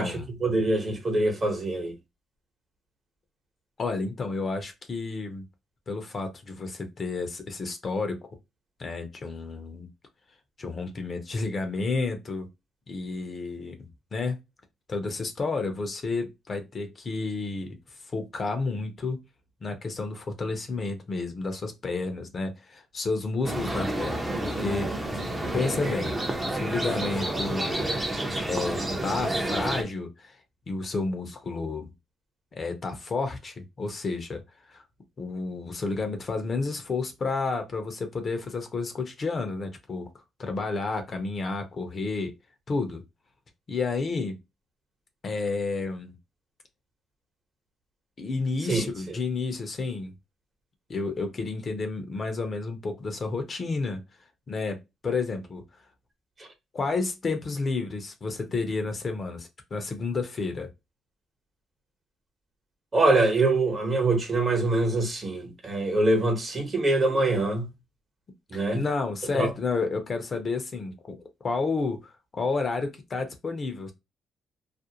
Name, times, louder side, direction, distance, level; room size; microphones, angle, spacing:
voice 1, 0.4-1.9 48.7-48.9 56.4-56.5 62.9-67.7 68.5-68.8 69.3-69.5, right 2 dB, 40° right, 1.0 m, -24 dB
voice 2, 3.8-5.4 5.9-8.2 8.8-9.9 10.6-12.5 12.9-14.4 14.9-17.8 18.1-19.2 19.6-25.2 25.5-27.8 28.5-30.4 30.7-31.9 32.5-34.4 34.7-34.8 35.2-40.1 40.4-42.3 42.7-43.0 43.7-44.3 45.2-46.2 48.2-50.1 50.9-54.0 54.5-55.6 56.7-60.7 68.5-73.9, left 3 dB, 40° left, 0.6 m, -31 dB
sound 1, 23.4-29.8, right 1 dB, 20° right, 0.6 m, -29 dB
2.5 x 2.0 x 2.8 m
cardioid pair, 90°, 0 cm